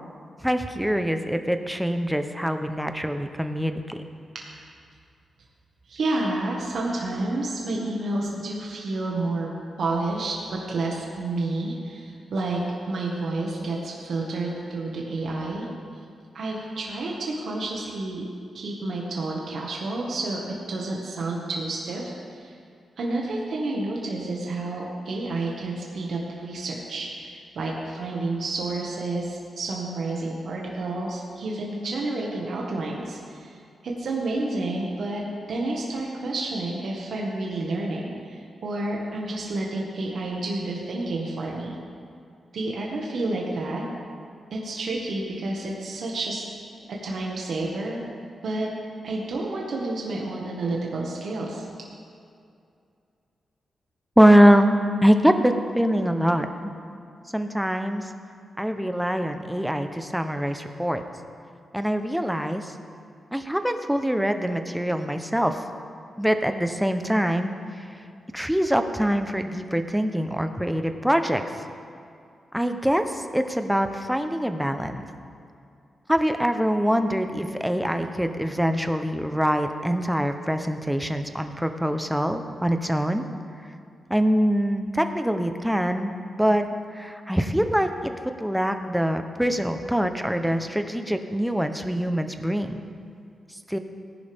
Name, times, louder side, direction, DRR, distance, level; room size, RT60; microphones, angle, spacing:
voice 1, 0.4-4.0 54.2-54.7 55.0-56.7 57.3-58.0 58.6-61.0 61.7-62.7 63.3-65.6 66.2-67.5 68.3-71.4 72.5-75.0 76.1-83.2 84.1-86.1 86.4-86.6 86.9-92.8 93.7-93.8, equal, 5° right, 7 dB, 0.8 m, -23 dB
voice 2, 5.9-9.5 9.8-15.7 16.3-18.3 18.5-20.4 20.7-22.6 23.0-33.6 33.8-35.2 35.5-41.8 42.5-43.9 44.5-46.4 46.9-48.0 48.4-48.7 49.0-51.7, right 2 dB, 70° right, -3 dB, 1.8 m, -30 dB
17.5 x 10.5 x 3.6 m, 2.4 s
cardioid pair, 90°, 0 cm